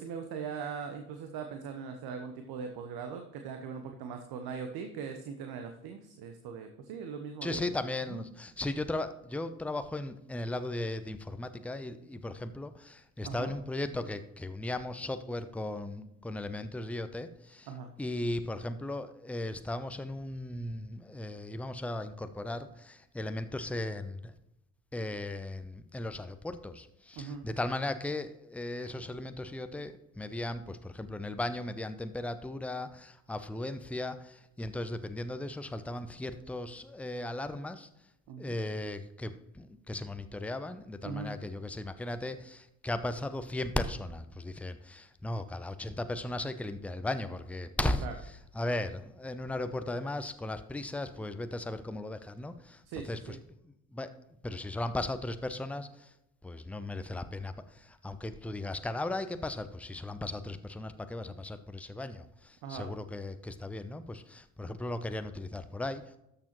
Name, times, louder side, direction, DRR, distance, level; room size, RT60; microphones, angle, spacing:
voice 1, 0.0-7.7 8.1-8.2 13.2-13.5 17.7-17.9 27.2-27.5 38.3-38.6 41.0-41.3 48.0-48.1 52.8-53.4 62.6-62.9, right 6 dB, 55° right, 6 dB, 1.1 m, -40 dB
voice 2, 7.4-17.7 18.0-24.3 24.9-37.9 38.4-48.1 48.5-52.8 53.1-53.4 53.9-54.1 54.4-56.1 56.4-66.2, left 1 dB, 5° left, 10 dB, 0.6 m, -37 dB
13.0 x 6.9 x 3.1 m, 0.83 s
figure-of-eight pair, 55°, 44 cm